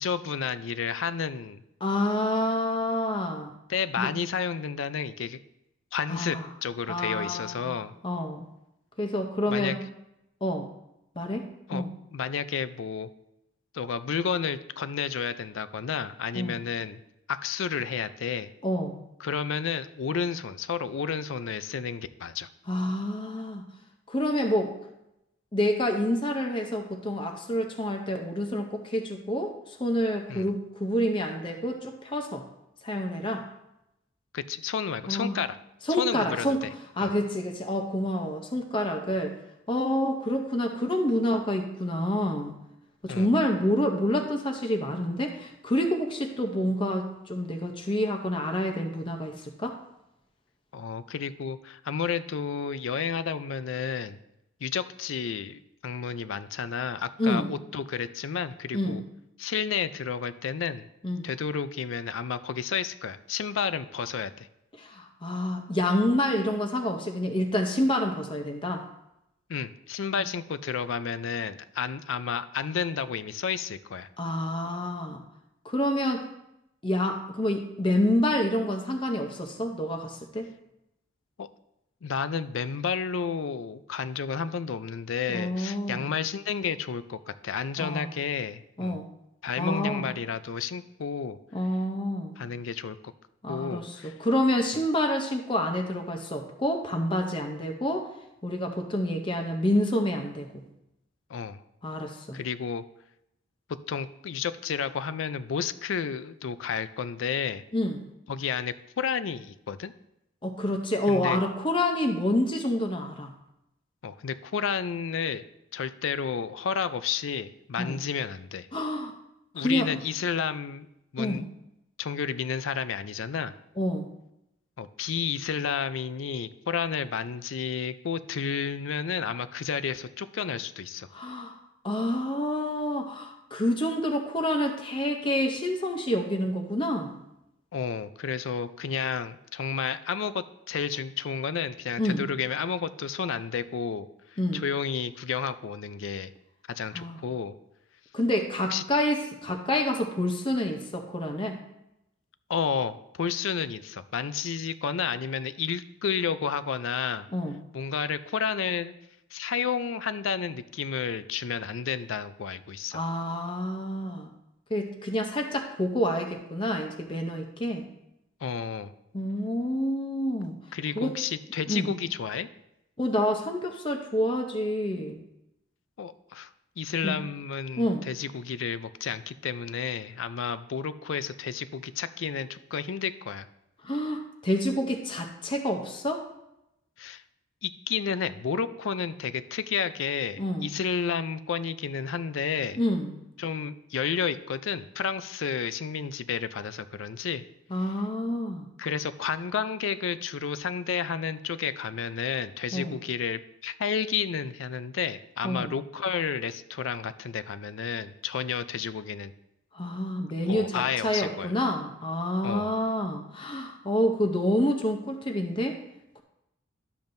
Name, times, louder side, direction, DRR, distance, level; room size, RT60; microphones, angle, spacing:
voice 1, 0.0-1.6 3.7-5.4 5.9-7.9 9.5-9.8 11.7-11.8 12.1-13.1 13.7-17.0 17.3-18.5 19.2-22.5 30.3-30.5 34.3-35.6 36.0-36.7 37.0-37.1 43.1-43.3 50.7-54.2 54.6-59.0 59.4-60.9 61.2-64.5 69.5-74.1 81.4-81.5 82.0-89.0 89.4-91.4 92.4-93.1 93.5-94.1 101.3-101.6 102.3-102.8 103.9-107.6 108.3-109.9 111.1-111.4 114.0-115.4 115.7-118.7 119.5-120.9 121.1-121.4 122.0-123.5 124.8-131.1 137.7-144.1 144.5-146.3 146.7-147.5 148.7-148.8 152.5-157.3 157.7-158.9 159.3-163.0 168.4-168.9 170.7-172.5 176.0-176.5 176.8-183.5 187.0-187.2 187.6-192.8 193.4-197.4 198.8-209.3 210.5-211.5 212.4-212.7, left 7 dB, 85° left, 14 dB, 0.4 m, -31 dB
voice 2, 1.8-3.5 4.0-4.1 6.1-6.5 6.9-8.5 9.0-9.7 10.4-10.7 11.2-11.5 11.7-11.9 16.3-16.6 18.6-19.0 22.7-23.6 24.1-24.7 25.5-32.4 32.8-33.4 35.1-35.4 35.9-36.7 37.0-39.4 39.7-42.5 43.0-49.8 57.2-57.5 58.7-59.0 61.0-61.3 64.8-68.8 74.2-75.2 75.6-76.2 76.8-80.5 85.3-86.1 87.8-88.1 88.8-89.1 89.6-90.1 91.5-92.4 93.4-98.1 98.4-100.6 101.8-102.4 107.7-108.1 110.4-113.3 117.8-118.0 118.7-119.1 119.6-119.9 121.2-121.4 123.8-124.1 131.1-131.6 131.8-137.2 142.0-142.2 144.4-144.6 146.9-147.2 148.1-151.6 157.3-157.6 162.9-164.3 164.7-167.9 169.1-170.6 171.0-171.2 171.7-171.9 173.0-175.2 177.0-177.1 177.8-178.0 183.8-186.2 190.4-190.7 192.8-193.2 197.7-198.7 202.7-203.0 205.4-205.7 209.7-215.8 216.2-216.3, left 1 dB, 25° left, 4 dB, 0.6 m, -28 dB
12.0 x 7.1 x 2.6 m, 0.85 s
head